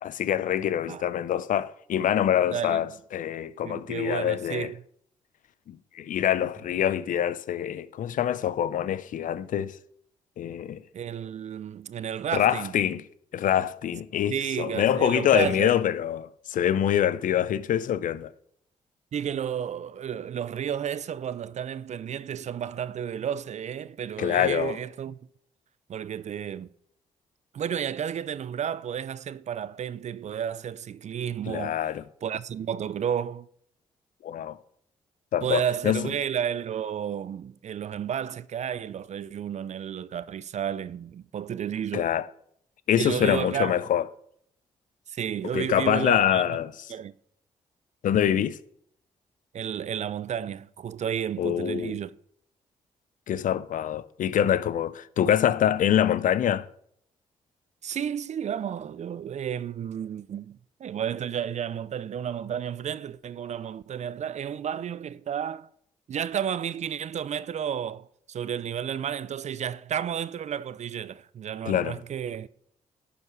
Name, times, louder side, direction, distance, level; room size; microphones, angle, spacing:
voice 1, 0.0-4.7 5.7-9.8 10.4-10.8 12.3-13.0 13.3-18.3 24.2-24.8 31.5-32.0 34.2-34.6 35.3-36.1 41.9-42.3 42.9-44.0 45.5-46.7 48.0-48.6 51.4-51.9 53.3-56.7 71.7-72.0, left 10 dB, 65° left, 0.5 m, -25 dB
voice 2, 2.5-2.9 3.6-4.8 10.9-12.7 14.3-15.8 19.1-25.2 25.9-26.7 27.5-31.8 32.2-33.5 35.4-42.1 43.0-43.8 45.1-46.4 46.9-47.1 49.5-52.1 57.8-65.7 66.1-72.5, right 8 dB, 50° right, 0.4 m, -32 dB
11.5 x 5.1 x 4.8 m
hypercardioid pair, 45°, 15 cm